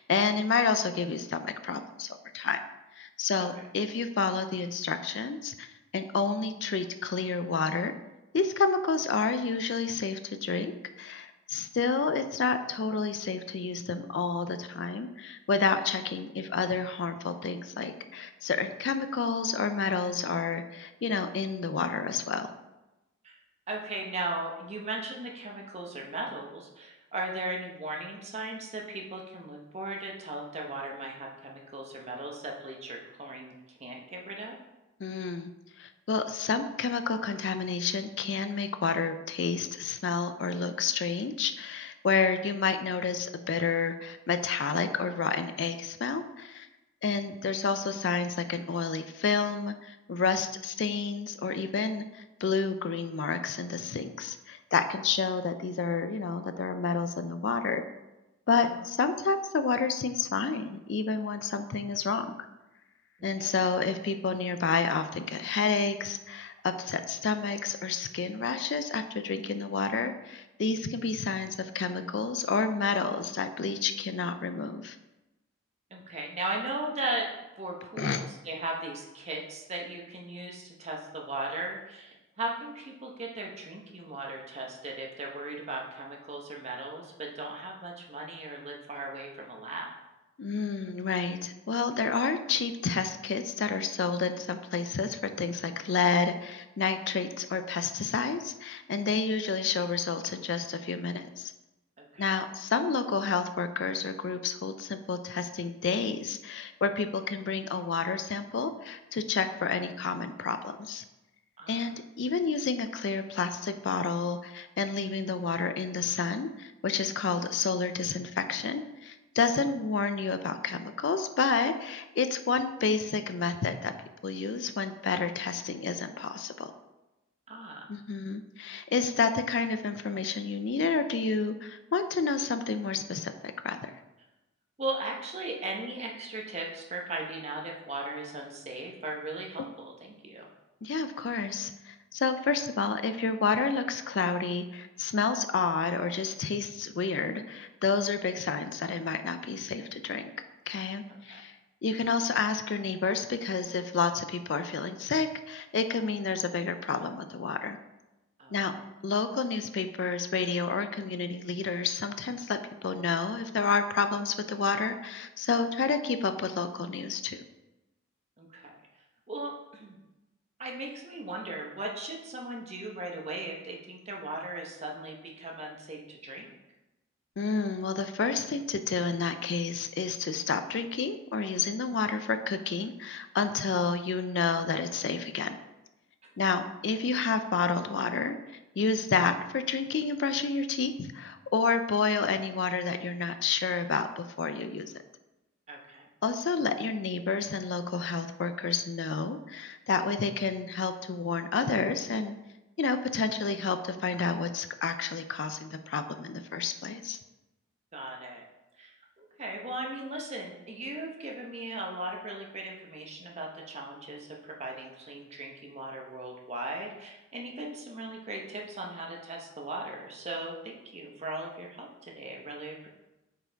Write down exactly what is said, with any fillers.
and it might also give you stomach problems over time. So, Okay. if you follow the instructions and only treat clear water, these chemicals are usually safe to drink. Still, it's not totally safe to use them all the time without checking if other harmful things like certain chemicals or metals are, you know, in the water as well. Okay, now you mentioned the chemicals or metals. Are there any warning signs that people can look for to tell if their water might have chemicals or metals that bleach or chlorine can't get rid of? Mm. Well, some chemical contamination can make water taste, smell, or look strange, where you might notice a bitter, metallic, or rotten egg smell. And there's also signs like an oily film, rust stains, or even blue green marks in the sinks that can show that these are, you know, that there are metals in the water. But Uh-huh. sometimes the water seems fine, even when something is wrong. And so, if people nearby often get headaches, upset stomachs, or skin rashes after drinking the water, these can be signs of chemicals or metals that bleach cannot remove. Okay. Now I know that for pools, they have these kits that you can use to test the water. How can people get their drinking water tested if they're worried about chemicals or metals but don't have much money or live far away from a lab? Mm, right. Well, there are cheap test kits that are sold in some places for things like lead, nitrates, or pesticides, and they usually show results in just a few minutes. Okay. Now, some local health workers or groups hold simple testing days where people can bring a water sample to check for any common problems. And Ah, even using a clear plastic bottle and leaving the water in the sun, which is called solar disinfection, doesn't warn you about chemicals, but it's one basic method that people use when better testing isn't possible. ah. hmm Is that the kind of information you needed, or do you want to know something more specific rather? Well, actually, any extra tips for finding out if water is unsafe are really helpful. Thank you. Yeah, of course. So, first of all, if your water looks cloudy, smells odd, or just tastes weird, those are big signs that it might not be safe to drink. Okay. Okay. You can also ask your neighbors because if lots of people are feeling sick, it could mean there's a bigger problem with the water. Now, Oh, local newspapers, radio, or community leaders sometimes let people know if there are problems with the water, so try to keep up with local news too. okay. Well, it makes me wonder, what should someone do right away if they think their water has suddenly become unsafe to drink? Mm, well, the first thing to do in that case is to stop drinking or using the water for cooking until you know that it's safe again. Now, if you have bottled water, use that for drinking and brushing your teeth, or boil any water that you're not sure about before you use it. Okay. Also, let your neighbors and local health workers know. That way they can help to warn others and, you know, potentially help to find out what's actually causing the problem in the first place. Got it. Okay. Well, I mean, listen, you've given me a lot of really great information about the challenges of providing clean drinking water worldwide, and even some really great tips on how to test the water. So, thank you for all of your help today. I really appreciate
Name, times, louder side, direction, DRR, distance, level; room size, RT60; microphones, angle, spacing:
voice 1, 0.0-2.6 3.0-5.7 5.9-7.9 8.3-22.5 35.0-35.5 35.8-46.7 47.0-57.8 58.5-62.3 63.2-75.0 78.0-78.2 90.4-101.5 102.2-111.0 111.7-123.9 124.2-126.7 127.9-133.3 133.6-133.9 140.8-150.3 150.7-151.5 151.8-157.8 158.5-158.7 159.0-162.6 162.8-167.4 177.4-185.6 186.4-188.4 188.8-194.9 196.2-202.3 202.8-207.2, left 5 dB, 60° left, 10 dB, 0.4 m, -30 dB
voice 2, 23.7-33.5 33.8-34.5 58.5-58.8 63.2-63.5 75.9-77.3 77.6-89.9 102.0-102.3 111.6-111.9 127.5-127.9 134.8-140.5 151.3-151.4 158.4-158.7 168.4-168.8 169.3-170.0 170.6-176.5 195.7-196.1 207.9-208.4 208.8-222.9, right 2 dB, 35° right, 1 dB, 0.9 m, -38 dB
7.4 x 4.7 x 3.4 m, 0.97 s
head